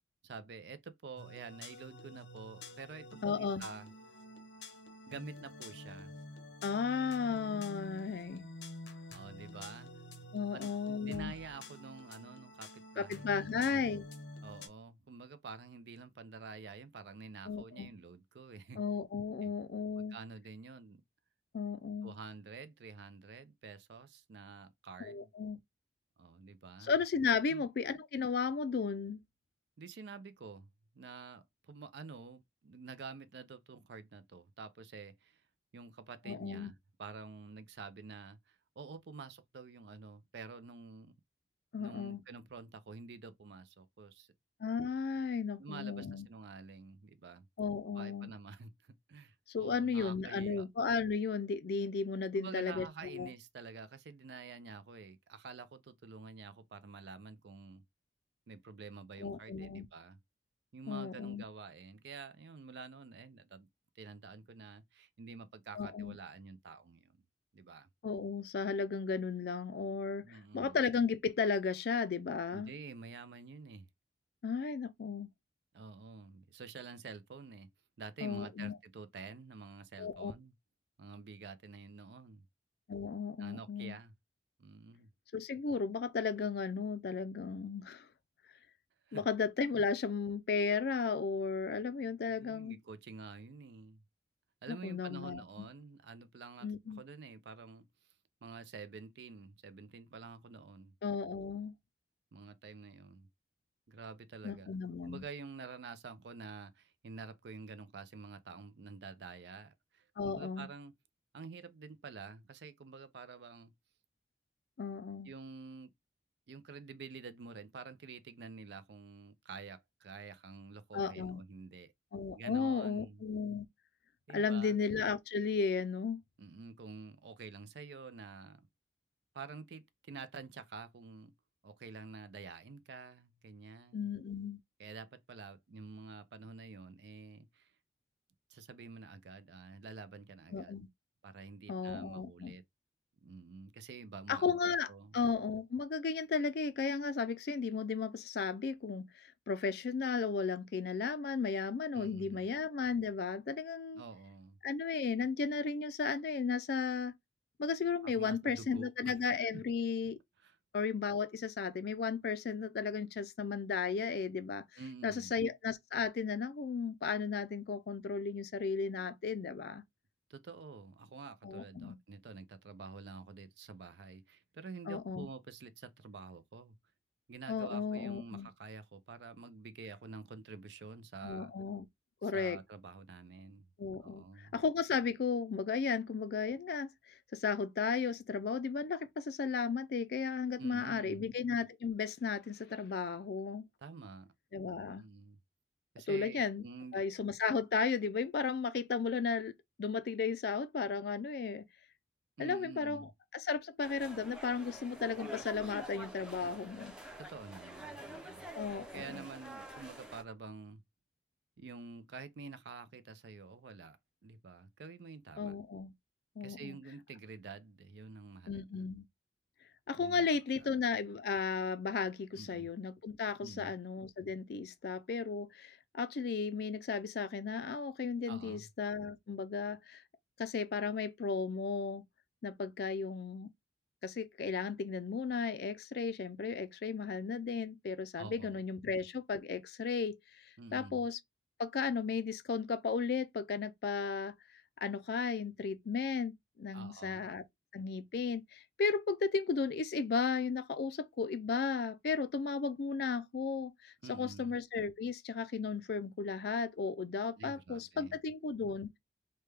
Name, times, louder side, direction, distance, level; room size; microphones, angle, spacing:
voice 1, 0.2-3.9 5.1-6.1 9.1-9.9 10.5-13.9 14.4-18.8 19.4-19.5 20.0-21.0 22.0-25.3 26.2-26.9 27.5-27.7 29.8-30.7 30.9-35.4 35.7-41.1 41.8-44.3 45.6-47.5 48.0-50.7 52.3-57.8 58.5-60.2 60.7-63.7 64.0-67.2 67.5-67.9 70.2-70.8 72.5-73.9 75.7-77.7 78.0-80.5 81.0-82.4 83.4-84.1 84.6-85.1 89.1-89.2 92.3-94.0 94.6-96.7 97.0-97.9 98.4-100.9 102.3-103.3 103.9-104.7 105.0-110.9 111.3-113.7 115.2-115.9 116.5-121.9 122.3-123.2 124.3-124.8 126.4-128.6 129.3-131.3 131.6-134.1 134.8-137.7 138.5-140.8 141.2-142.6 143.2-144.6 144.9-145.1 151.9-152.5 153.9-154.6 158.0-159.1 160.4-160.6 164.8-165.4 170.3-176.7 177.3-181.5 182.2-183.7 184.0-184.5 190.6-191.3 193.8-194.3 194.9-195.4 195.9-197.0 202.4-203.1 207.2-208.5 208.9-210.8 211.6-215.6 216.4-218.6 219.9-220.3 220.6-220.7 222.3-222.7 223.4-223.7 228.3-228.7 238.1-238.6 240.6-241.0 246.7-247.3 254.0-254.5 257.4-258.2, right 4 dB, 70° right, 0.4 m, -49 dB
sound 1, 1.2-14.7, left 2 dB, 90° left, 0.7 m, -49 dB
voice 2, 3.2-3.7 6.6-8.4 10.3-11.3 13.0-14.1 17.5-17.9 18.8-20.2 21.5-22.1 25.0-25.6 26.8-29.2 36.3-36.7 41.7-42.2 44.6-46.3 47.6-48.3 49.5-53.3 59.2-59.9 60.9-61.4 65.8-66.2 68.0-72.7 74.4-75.3 78.2-78.8 80.0-80.3 82.9-84.0 85.3-88.1 89.1-92.8 94.7-95.7 96.6-97.0 101.0-101.7 104.4-105.2 110.2-110.7 114.8-115.3 120.9-121.4 122.1-123.7 124.3-126.2 133.9-134.6 140.5-140.9 141.7-142.6 144.3-149.1 149.5-154.0 154.6-157.1 157.6-160.2 160.7-164.6 165.0-169.8 171.4-172.0 174.9-175.3 177.5-178.5 181.2-181.9 182.2-182.6 183.8-186.9 187.3-193.7 194.5-195.0 196.1-196.6 196.9-199.5 199.8-201.6 202.4-206.9 208.6-209.2 215.4-215.9 216.4-216.8 218.5-219.0 219.9-230.0 230.4-232.1 232.4-233.5 234.0-240.2 240.7-241.2 241.6-244.3 244.8-247.4 247.7-258.9, left 5 dB, 60° left, 0.4 m, -35 dB
sound 2, 203.8-210.2, right 1 dB, 5° right, 0.5 m, -48 dB
3.2 x 2.2 x 3.2 m
head